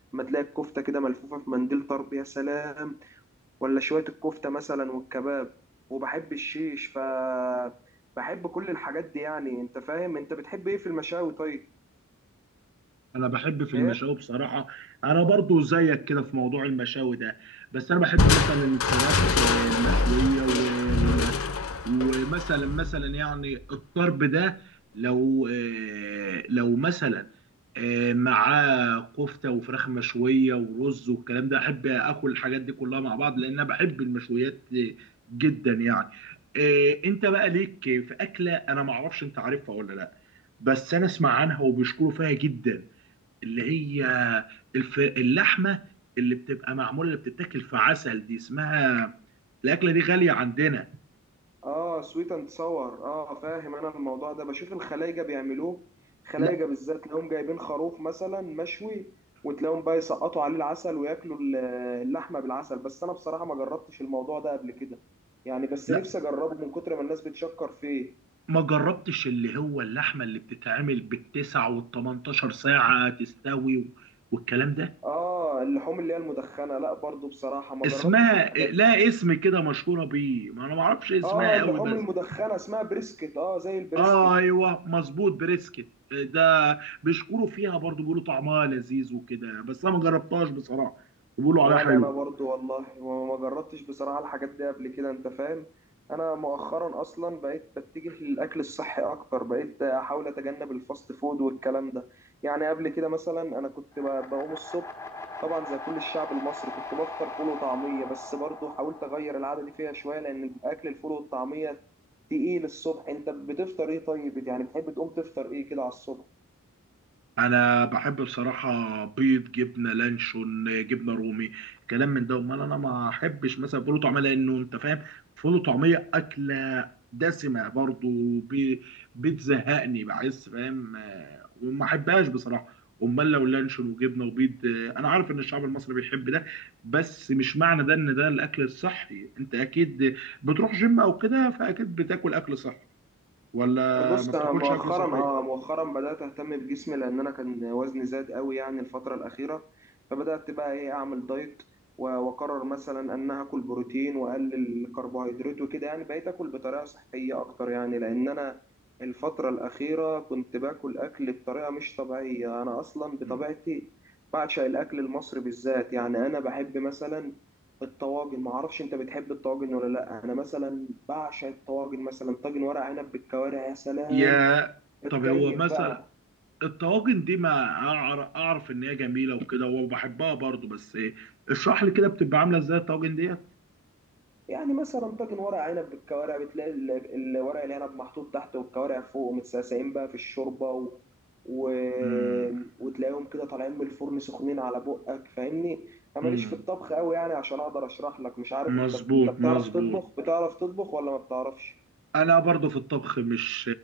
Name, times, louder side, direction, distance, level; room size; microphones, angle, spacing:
voice 1, 0.1-3.2 3.6-5.5 5.9-7.7 8.2-11.6 13.7-14.0 51.6-55.9 56.2-59.1 59.4-65.0 65.5-68.1 75.0-78.1 78.6-78.7 81.2-84.1 91.6-95.7 96.1-104.9 105.4-111.8 112.3-116.2 143.9-151.6 152.0-158.6 159.0-163.9 164.3-167.3 167.8-174.4 175.2-176.0 184.5-191.0 191.4-201.7, right 2 dB, 15° right, 0.5 m, -31 dB
voice 2, 13.1-21.4 21.8-24.6 24.9-27.3 27.7-35.0 35.3-40.1 40.6-42.8 43.4-45.8 46.2-49.1 49.6-50.9 56.4-56.5 65.9-66.0 68.5-73.9 74.3-74.9 77.8-82.0 84.0-90.9 91.4-92.1 117.4-132.6 133.0-142.8 143.5-145.2 163.3-163.4 174.1-174.7 175.1-176.0 176.6-183.4 192.0-192.5 196.2-196.6 198.7-200.0 202.1-203.7, right 5 dB, 55° right, 0.6 m, -25 dB
Crushing, 18.2-23.6, left 3 dB, 70° left, 1.1 m, -24 dB
sound 1, 103.9-110.1, left 3 dB, 15° left, 3.4 m, -40 dB
20.0 x 11.5 x 2.3 m
head